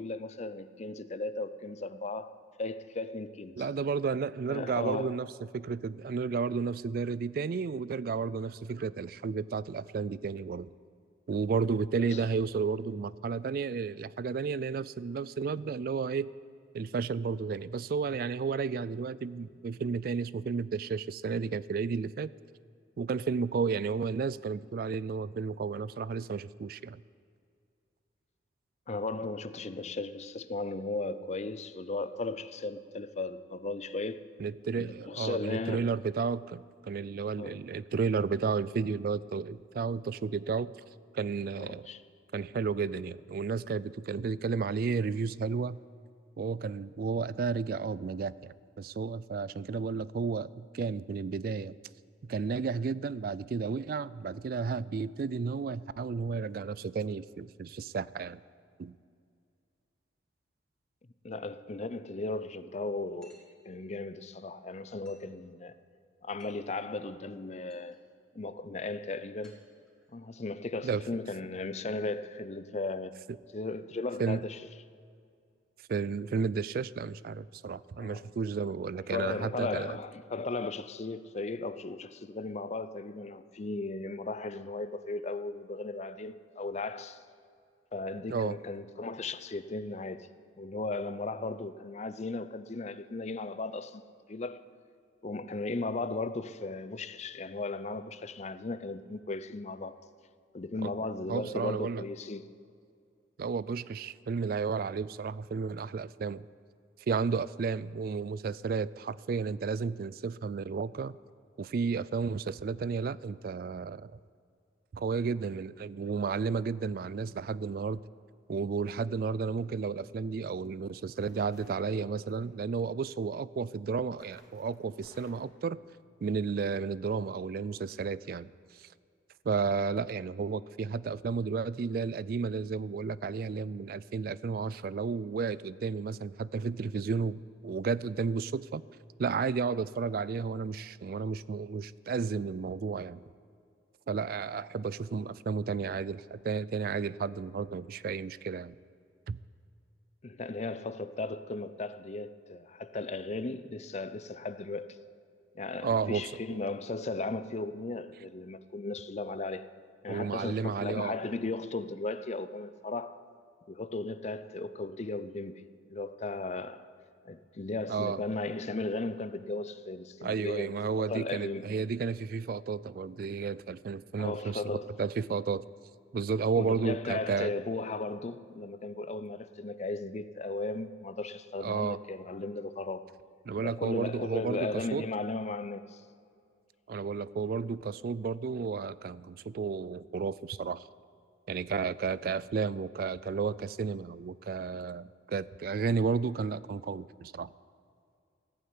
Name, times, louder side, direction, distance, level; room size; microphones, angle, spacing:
voice 1, 0.0-3.7 4.5-5.2 12.0-12.2 28.9-34.3 34.8-35.9 37.4-37.6 41.6-42.0 61.2-63.4 63.6-65.8 66.2-68.0 68.3-69.6 70.1-73.2 73.5-74.6 78.0-78.3 79.1-87.2 87.9-90.3 90.6-94.0 94.3-94.6 95.2-100.0 100.5-102.5 150.2-155.0 155.5-159.7 160.0-163.2 163.7-166.9 167.3-171.6 174.2-174.9 176.6-183.1 183.6-186.0, left 3 dB, 35° left, 0.5 m, -36 dB
voice 2, 3.6-10.7 11.3-16.3 16.7-22.3 23.0-27.0 34.4-40.7 41.1-41.9 42.3-45.8 46.4-51.8 52.3-58.4 58.8-58.9 70.8-71.0 74.2-74.4 75.9-80.0 88.3-88.6 100.8-100.9 101.3-102.0 103.4-106.4 107.1-111.2 111.6-114.2 114.9-118.0 118.5-125.8 126.2-128.9 129.5-138.8 139.2-143.2 144.1-148.8 149.3-149.4 155.8-156.6 160.1-161.2 167.9-168.2 170.2-175.6 176.1-177.5 181.6-182.0 183.5-185.0 186.9-190.9 191.5-197.5, right 5 dB, 50° right, 0.3 m, -32 dB
sound 1, 63.2-63.6 65.1-65.3 66.4-66.7 67.3-67.4 67.7-68.0 69.4-70.2, equal, 5° left, 3.2 m, -62 dB
sound 2, 119.5-119.8 120.6-120.7 121.0-122.5 123.5-123.8 124.2-125.5, left 1 dB, 20° left, 1.9 m, -60 dB
14.5 x 8.7 x 9.5 m
head